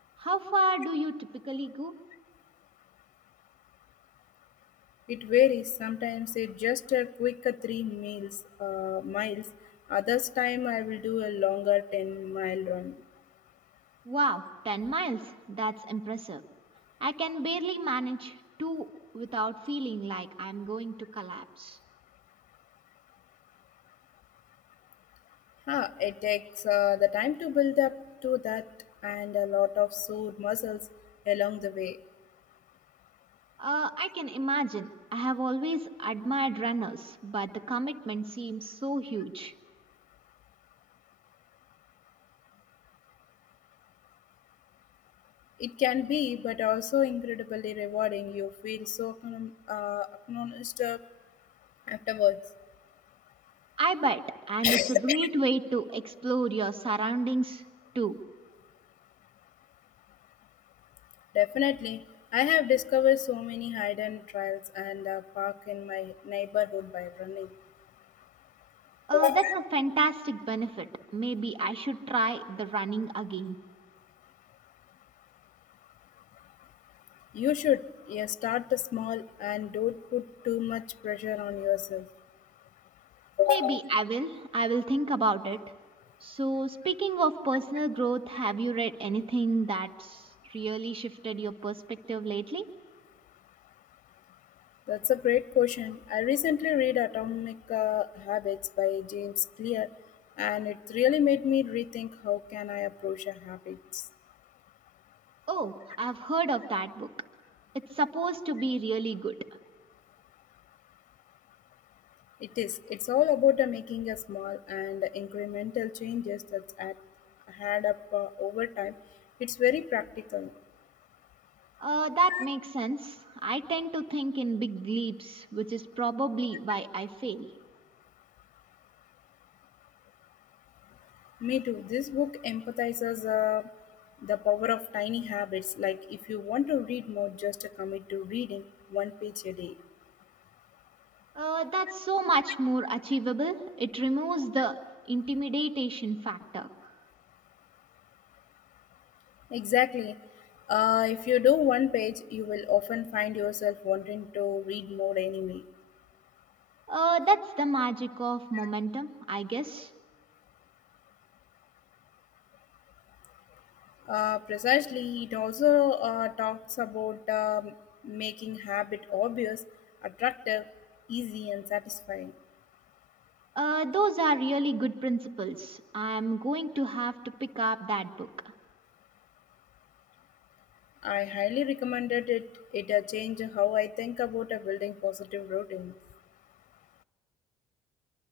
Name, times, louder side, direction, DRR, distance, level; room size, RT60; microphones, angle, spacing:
voice 1, 0.2-1.1 1.4-1.9 14.0-15.2 15.5-16.4 17.0-18.9 19.1-21.8 33.6-39.5 53.8-54.2 54.5-57.6 57.9-58.2 69.1-69.4 69.7-70.9 71.1-73.6 83.5-85.6 86.2-92.6 105.5-107.1 107.9-109.3 121.8-127.5 141.3-144.7 145.1-146.9 156.9-159.9 173.5-177.1 177.4-178.3, right 2 dB, 40° right, 11 dB, 1.7 m, -30 dB
voice 2, 5.1-8.3 8.6-9.5 9.9-13.0 25.7-27.9 28.2-28.6 29.0-30.8 31.3-32.0 45.6-51.0 51.9-52.4 54.6-55.3 61.3-62.0 62.3-67.5 69.1-69.5 77.3-77.8 78.1-82.1 83.4-83.8 94.9-99.9 100.4-104.0 112.4-116.9 117.5-118.9 119.4-120.1 120.3-120.5 122.3-122.4 131.4-133.7 134.2-138.6 138.9-139.7 149.5-150.1 150.7-155.6 158.5-158.7 164.1-167.7 168.0-169.6 170.0-170.6 171.1-172.3 181.0-182.4 182.7-185.9, left 12 dB, 60° left, 19 dB, 0.7 m, -29 dB
25.0 x 24.5 x 8.2 m, 1.5 s
supercardioid pair, 60°, 15 cm